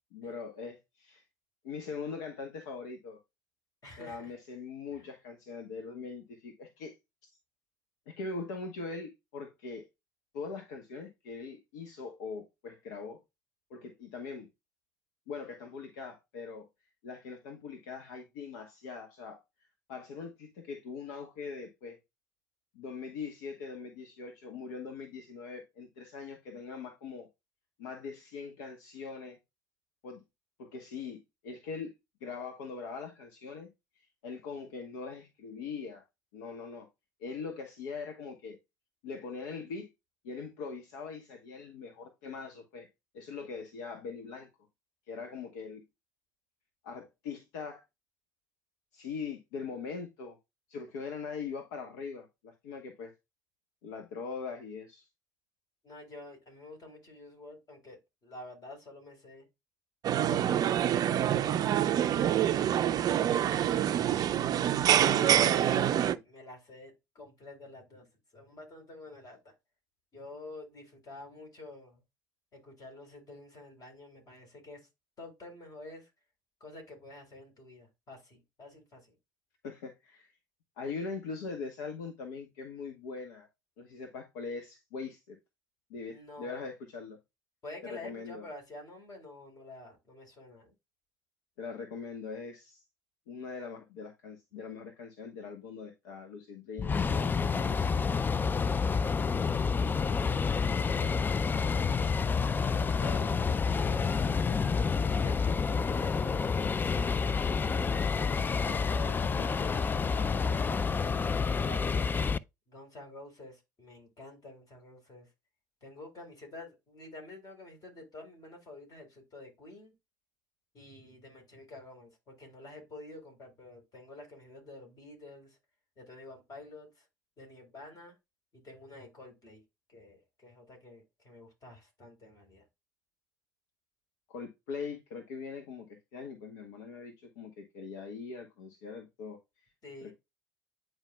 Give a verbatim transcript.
Bro, es mi segundo cantante favorito. O sea, me sé muchas canciones de él, me identifico. Es que, es que me gusta mucho él porque todas las canciones que él hizo o pues grabó, porque, y también, bueno, que están publicadas, pero las que no están publicadas hay demasiadas. O sea, para ser un artista que tuvo un auge de pues dos mil diecisiete, dos mil dieciocho, murió en dos mil diecinueve, en tres años que tenga más como más de cien canciones, por- porque sí, es que él graba, cuando grababa las canciones, él como que no las escribía, no, no, no, él lo que hacía era como que le ponían el beat y él improvisaba y salía el mejor temazo, pues, eso es lo que decía Benny Blanco, que era como que el artista, sí, del momento, surgió de la nada y iba para arriba, lástima que pues las drogas y eso. No, yo, a mí me gusta mucho Juice world, aunque la verdad solo me sé me la sé completa las dos. Son bastante buenas las dos. Yo disfrutaba mucho escuchar los set Dreams en el baño. Me parece que es top tres mejores cosas que puedes hacer en tu vida. Fácil, fácil, fácil. Hay una incluso de ese álbum también que es muy buena, no sé si sepas cuál es, Wasted, Debe- deberás de No, escucharlo, puede te que la haya escuchado, pero recomiendo, hacía nombre no, no, la, no me suena. te la recomiendo, es una de, la- de las, can- de las mejores canciones del álbum donde está Lucid Dreams. Guns N' Roses, me encanta Guns N' Roses. Tengo camisetas, literalmente tengo camisetas de todas mis bandas favoritas, excepto de Queen y de My Chemical Romance, porque no las he podido comprar, pero tengo las camisetas de los Beatles, de Twenty One Pilots, de Nirvana y tengo una de Coldplay, que, que es otra que, que me gusta bastante en realidad. Coldplay creo que viene como que este año, pues mi hermana me ha dicho como que quería ir al concierto, pero Sí,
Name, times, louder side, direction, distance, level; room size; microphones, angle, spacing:
voice 1, 0.1-1.2 1.6-3.2 4.0-7.0 8.1-9.9 10.3-13.2 13.7-14.5 15.3-16.7 17.0-19.4 19.9-22.0 22.7-27.3 27.8-29.4 30.0-30.2 30.6-31.9 32.2-33.7 33.9-36.0 36.3-36.9 37.2-38.6 39.0-39.9 40.2-42.9 43.1-44.5 45.1-45.8 46.8-47.8 48.9-50.4 50.7-53.1 53.8-55.1 65.1-66.2 79.6-80.3 80.8-83.5 83.8-85.4 85.9-87.2 87.8-88.5 91.6-92.8 93.3-98.5 134.3-139.7 140.0-140.1, left 5 dB, 70° left, 1.1 m, -42 dB
voice 2, 3.8-4.3 4.9-5.1 55.8-59.5 60.3-64.3 65.0-68.1 68.3-69.5 70.1-72.0 72.5-74.9 75.2-76.1 76.6-79.2 86.1-86.7 87.6-90.7 99.8-102.2 102.8-107.5 108.1-112.1 112.7-115.3 115.8-119.9 120.7-125.6 126.0-127.1 127.4-128.2 128.5-129.6 129.9-132.6 139.8-140.1, left 2 dB, 40° left, 3.8 m, -49 dB
sound 1, 60.0-66.2, right 10 dB, 40° right, 0.5 m, -26 dB
Ice Spell - Blizzard Wind Blast, 96.8-112.4, left 5 dB, 20° left, 0.4 m, -29 dB
9.1 x 4.8 x 2.2 m
figure-of-eight pair, 65°, 10 cm